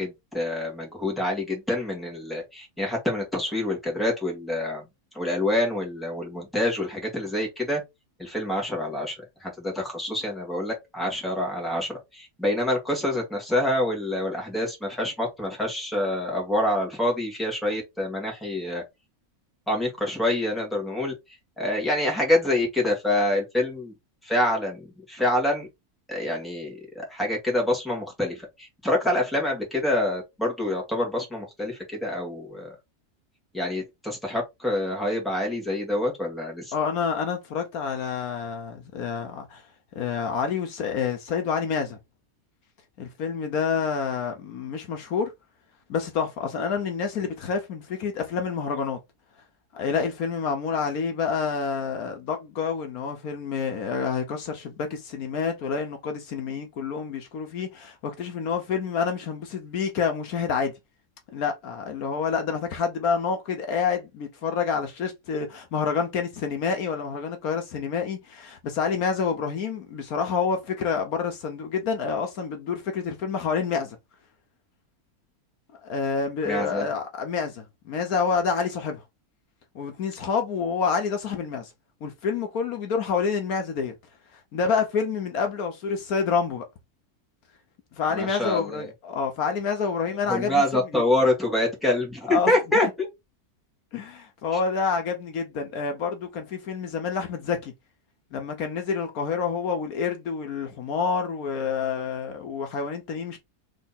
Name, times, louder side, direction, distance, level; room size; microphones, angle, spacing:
voice 1, 0.0-4.9 5.1-7.8 8.2-18.8 19.7-21.1 21.6-23.9 24.2-25.7 26.1-32.8 33.5-36.7 76.4-76.9 88.1-88.9 90.3-93.1, left 1 dB, ahead, 1.8 m, -26 dB
voice 2, 36.7-39.6 39.9-42.0 43.0-45.3 45.9-49.0 49.7-60.7 61.3-74.0 75.8-79.0 79.7-81.7 82.0-84.0 84.5-86.6 87.9-90.6 90.9-91.0 92.3-92.9 93.9-97.7 98.3-103.4, left 5 dB, 75° left, 1.4 m, -28 dB
3.7 x 3.4 x 4.2 m
omnidirectional pair, 1.6 m